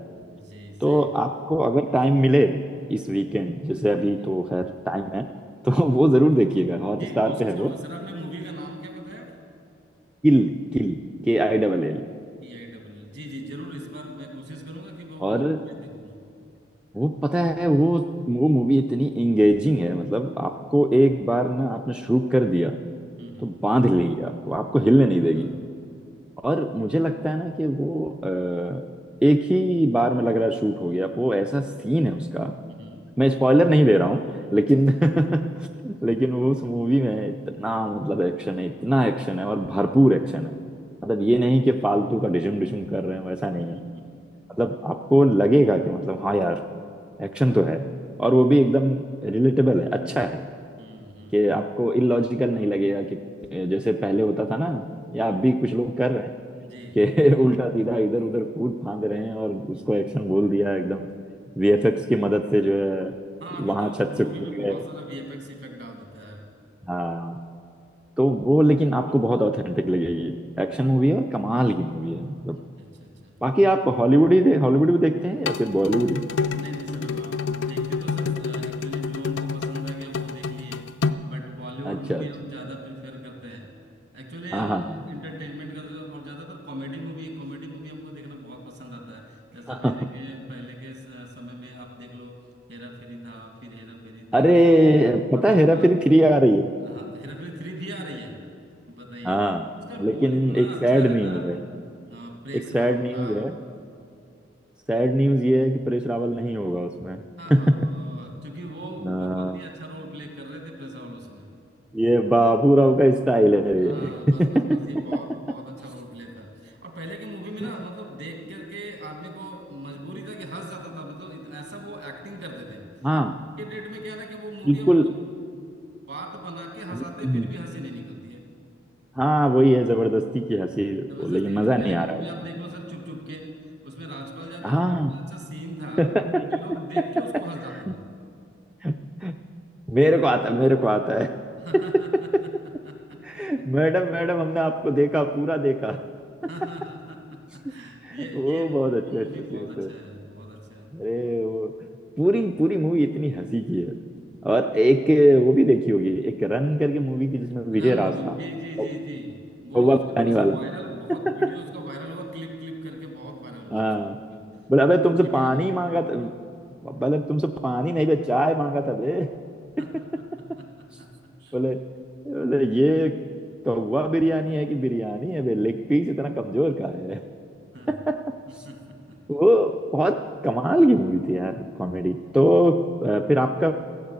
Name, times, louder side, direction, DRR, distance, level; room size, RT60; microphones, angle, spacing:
voice 1, 0.3-1.1 3.8-4.3 7.0-9.4 12.4-16.2 23.2-23.6 25.3-25.5 32.7-33.1 43.4-44.1 50.8-51.5 55.2-55.4 56.6-57.0 59.7-59.9 63.4-66.4 72.5-73.3 76.5-80.9 81.2-83.7 84.1-84.8 85.1-92.4 92.7-94.5 95.5-95.9 96.8-98.4 98.9-99.4 99.9-101.4 102.1-103.5 107.4-111.5 113.8-122.8 123.6-124.9 126.1-128.4 131.1-133.5 133.8-136.1 136.5-138.0 141.6-143.7 146.5-148.7 149.0-150.9 157.7-160.0 160.3-163.9 164.3-164.4 165.2-165.7 169.8-171.6 177.6-177.9 178.5-179.3, right 1 dB, 60° right, 3 dB, 1.8 m, -39 dB
voice 2, 0.8-2.6 2.9-5.3 5.6-7.7 10.2-11.0 11.2-12.0 15.2-15.6 16.9-22.8 23.4-25.5 26.4-28.8 29.2-32.6 33.2-34.2 34.5-40.6 41.0-43.8 44.5-46.6 47.2-47.8 48.2-50.5 51.3-53.2 53.5-54.8 55.1-56.3 57.0-61.1 61.6-63.1 63.6-64.1 64.6-64.8 66.8-67.4 68.2-72.6 73.4-76.3 81.9-82.3 84.5-84.8 89.7-90.0 94.3-96.7 99.2-99.7 100.0-101.6 102.7-103.5 104.9-107.2 107.5-107.8 109.0-109.6 111.9-114.8 115.1-115.2 117.6-117.7 123.0-123.4 124.7-125.1 126.9-127.5 129.2-132.2 134.6-135.1 136.0-136.6 137.0-137.1 137.9-138.0 138.8-138.9 139.2-139.4 139.9-141.3 143.3-146.0 148.0-149.9 150.9-151.7 152.2-153.9 154.4-158.3 158.8-158.9 159.7-160.6 161.3-161.5 163.7-164.2 164.7-166.3 166.8-169.3 169.8-169.9 171.5-171.8 172.3-173.1 173.6-177.2 177.9-178.6 179.3-180.2 180.4-183.7, right 1 dB, 5° right, 5 dB, 0.3 m, -21 dB
sound 1, 75.5-81.1, left 4 dB, 80° left, 0.5 m, -28 dB
15.5 x 7.4 x 8.1 m, 2.5 s
head